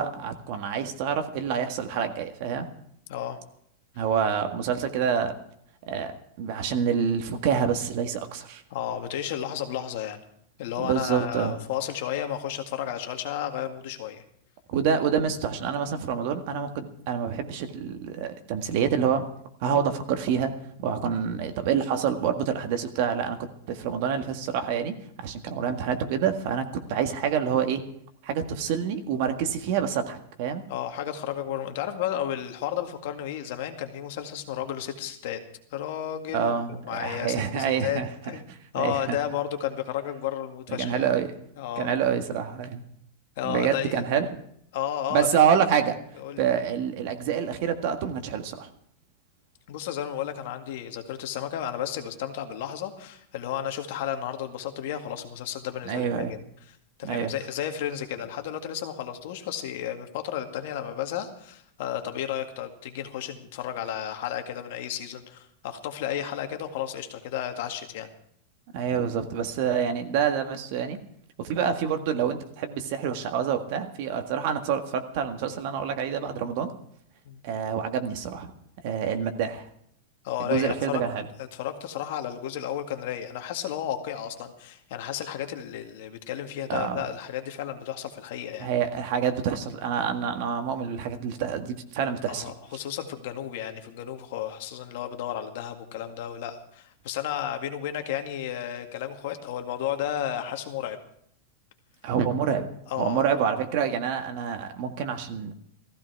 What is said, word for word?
هتكون عايز تعرف ايه اللي هيحصل الحلقة الجاية، فاهم؟ اه هو مسلسل كده آه، عشان الفكاهة بس ليس أكثر. اه بتعيش اللحظة بلحظة يعني، اللي هو بالظبط انا اه. فاصل شوية ما اخش اتفرج على شغال شقة اغير مودي شوية. وده وده ميزته، عشان انا مثلا في رمضان انا ممكن انا ما بحبش ال- التمثيليات اللي هو هقعد افكر فيها وهكون طب ايه اللي حصل واربط الاحداث وبتاع. لا انا كنت في رمضان اللي فات الصراحه يعني عشان كان ورايا امتحانات وكده، فانا كنت عايز حاجه اللي هو ايه، حاجه تفصلني وما ركزش فيها بس اضحك، فاهم؟ اه حاجة تخرجك بره. انت عارف بقى، او الحوار ده بيفكرني بيه، زمان كان في مسلسل اسمه راجل وست ستات، راجل اه ومعايا ست ستات. ايوه اه ده ايوه برضو كان بيخرجك بره المود ده كان فشخ حلو يعني. قوي. كان حلو اه قوي صراحه يعني. اه بجد كان طيب. حلو. اه اه بس هقول لك حاجه، قول في لي. ال- الاجزاء الاخيره بتاعته ما كانتش حلو صراحه. بص زي ما بقول لك، انا عندي ذاكره السمكه، انا بس بستمتع باللحظه، اللي هو انا شفت حلقه النهارده اتبسطت بيها، خلاص المسلسل ده بالنسبه لي ايوه كفايه جدا. ايوه انت فاهم، ايوه زي زي فريندز كده، لحد دلوقتي لسه ما خلصتوش، بس من فتره للتانيه لما بزهق آه طب ايه رايك، طب تيجي نخش نتفرج على حلقه كده من اي سيزون، اخطف لي اي حلقه كده وخلاص قشطه كده اتعشت يعني. ايوه بالظبط. بس يعني ده ده بس يعني. وفي بقى في برضه لو انت بتحب السحر والشعوذه وبتاع، في الصراحه انا اتفرجت اتفرجت على المسلسل اللي انا اقول لك عليه ده بعد رمضان، آه وعجبني الصراحه. آه المداح. اه الجزء رايق. الاخير ده اتفرج كان حلو. اتفرجت صراحة على الجزء الأول كان رايق، أنا حاسس إن هو واقعي أصلا، يعني حاسس الحاجات اللي, اللي بيتكلم فيها ده، لا اه الحاجات دي فعلا بتحصل في الحقيقة يعني. هي الحاجات بتحصل، انا انا انا مؤمن بالحاجات اللي بتا- دي فعلا بتحصل. اه خصوصا في الجنوب، يعني في الجنوب خصوصا اللي هو بيدور على ذهب والكلام ده ولا. بس أنا بيني وبينك يعني آه، كلام اخوات، هو الموضوع ده حاسه مرعب. هو مرعب هو اه مرعب، وعلى فكره يعني انا انا ممكن عشان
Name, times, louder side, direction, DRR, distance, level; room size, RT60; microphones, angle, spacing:
voice 1, 0.0-2.7 4.0-5.3 5.9-6.1 6.4-8.6 10.8-11.6 14.7-19.3 19.6-20.5 20.8-23.4 23.7-27.8 28.2-30.6 36.3-39.2 40.7-41.3 41.8-42.8 43.4-44.3 45.1-46.0 46.4-48.7 55.9-56.3 57.0-57.3 68.7-71.0 71.4-76.7 77.4-78.5 78.8-79.7 80.4-81.2 86.7-87.0 88.6-92.5 102.0-102.7 103.0-105.5, right 7 dB, 45° right, 7 dB, 1.8 m, -27 dB
voice 2, 8.7-10.2 10.6-14.2 21.1-21.2 26.8-26.9 30.7-35.4 35.7-38.4 38.7-41.1 41.6-41.9 43.4-44.0 44.7-45.3 46.2-46.4 49.7-56.4 57.0-68.1 77.3-77.4 80.2-81.0 81.4-88.7 92.3-101.0 102.9-103.2, left 10 dB, 50° left, 6 dB, 2.0 m, -33 dB
17.5 x 15.5 x 4.7 m, 0.68 s
supercardioid pair, 175°, 0 cm